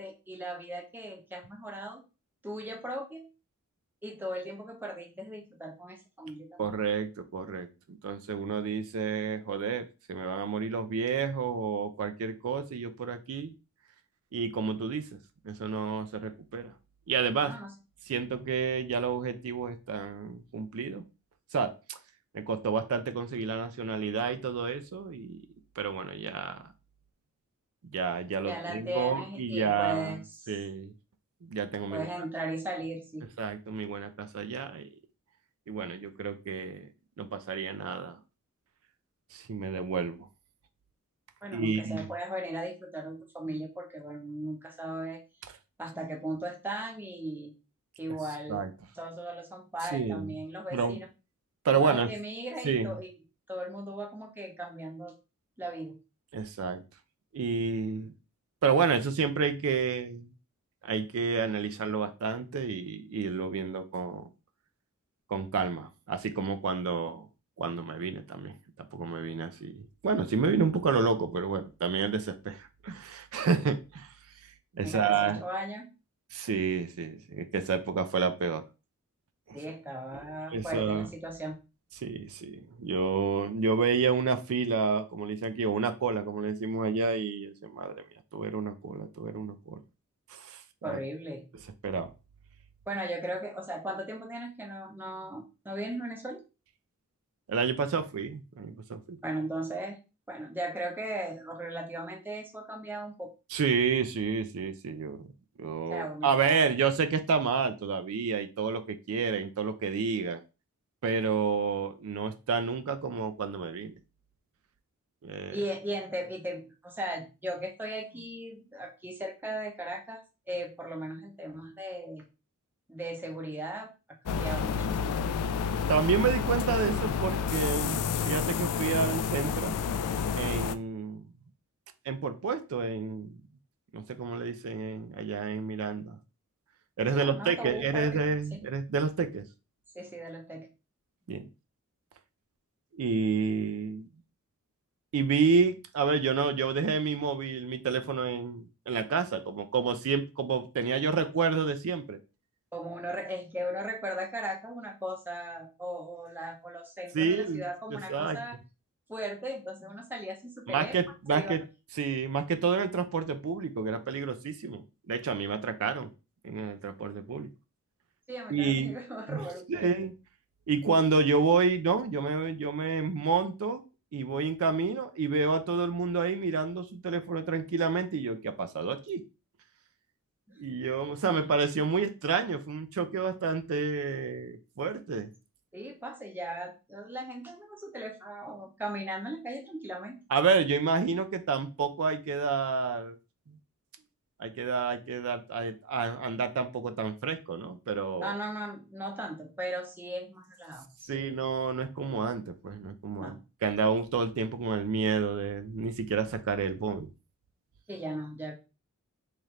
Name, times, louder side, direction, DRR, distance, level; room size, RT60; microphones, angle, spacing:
voice 1, 0.0-2.0 2.4-3.3 4.0-6.7 17.4-17.7 28.4-30.5 31.9-33.3 41.4-45.2 45.8-47.6 48.0-48.6 48.9-51.1 51.7-53.1 53.5-55.1 55.6-56.0 74.8-75.9 79.5-81.6 90.8-91.5 92.9-96.4 99.2-100.0 100.3-103.3 105.9-106.7 115.5-120.2 120.5-122.3 122.9-125.2 137.1-138.2 138.5-138.6 139.9-140.7 152.7-158.6 159.1-161.0 161.3-161.6 168.3-169.9 180.5-180.6 181.3-181.4 185.7-190.2 198.2-201.4 203.2-203.4 207.9-208.6, right 1 dB, 10° right, 3 dB, 0.6 m, -38 dB
voice 2, 6.6-7.7 8.0-13.5 14.3-15.1 15.4-16.7 17.1-17.5 18.1-21.0 21.5-22.0 22.3-25.4 25.8-26.6 27.9-30.1 30.5-30.9 31.4-32.1 33.4-34.9 35.7-36.9 37.2-38.2 39.3-40.2 41.5-42.0 48.5-48.7 49.9-50.3 50.7-51.0 51.6-52.1 52.6-52.9 56.3-56.8 57.3-58.1 58.6-60.3 60.8-64.3 65.3-67.3 67.6-68.5 68.8-74.1 74.7-75.4 76.3-78.6 79.5-79.6 80.5-81.1 82.0-88.0 88.3-89.8 90.3-91.0 91.8-92.1 97.5-99.2 103.5-105.3 105.6-110.4 111.0-113.9 115.2-115.6 125.9-129.8 130.3-131.2 132.1-133.4 133.9-136.2 137.0-139.4 141.3-141.5 142.9-144.1 145.1-152.2 157.1-157.6 157.9-158.4 160.7-161.6 162.0-166.1 166.4-167.5 168.5-169.0 169.3-169.4 169.7-170.1 170.7-173.8 174.1-179.2 180.6-185.3 190.3-193.2 193.5-193.6 194.4-198.3 201.1-203.4 203.6-207.1, right 5 dB, 70° right, 9 dB, 0.4 m, -30 dB
sound 1, 124.3-130.8, left 6 dB, 85° left, 0.3 m, -30 dB
3.3 x 2.5 x 4.1 m, 0.29 s
head